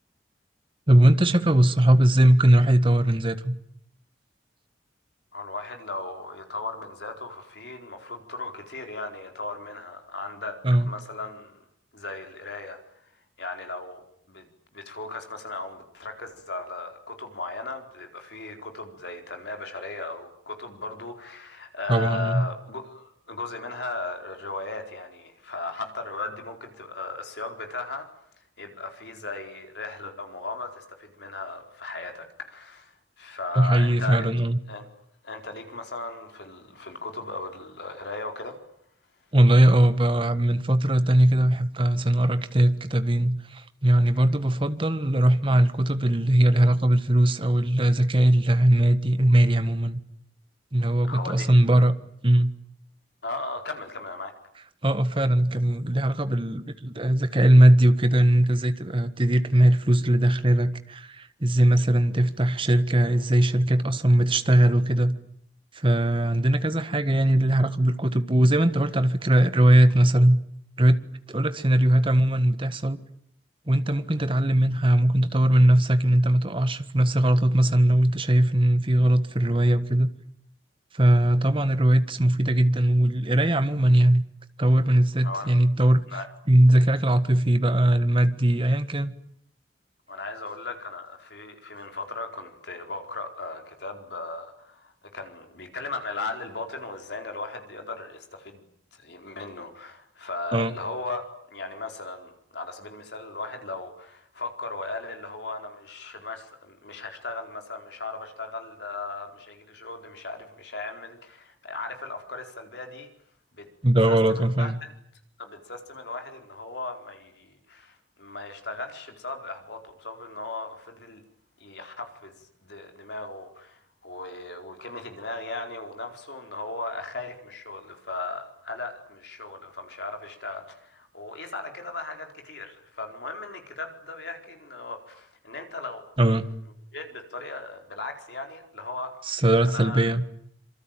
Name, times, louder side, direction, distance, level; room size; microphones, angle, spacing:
voice 1, 0.9-3.5 10.6-10.9 21.9-22.5 33.5-34.6 39.3-50.0 50.7-51.9 52.2-52.5 54.8-65.2 65.7-70.4 70.8-71.0 71.3-73.0 73.7-80.1 80.9-84.2 84.6-86.0 86.5-89.1 100.5-100.7 113.8-114.8 136.2-136.5 139.2-140.2, right 1 dB, 30° right, 1.5 m, -20 dB
voice 2, 5.3-10.6 10.9-11.6 11.9-13.1 13.4-14.5 14.7-28.1 28.6-32.9 33.2-34.3 34.7-34.9 35.2-38.6 51.1-51.5 53.2-54.3 85.2-85.5 86.1-86.3 90.1-98.6 98.9-101.2 101.5-113.1 113.5-113.7 114.1-114.9 115.4-121.2 121.6-136.1 136.9-140.1, left 3 dB, 70° left, 4.5 m, -37 dB
26.5 x 24.0 x 9.1 m
head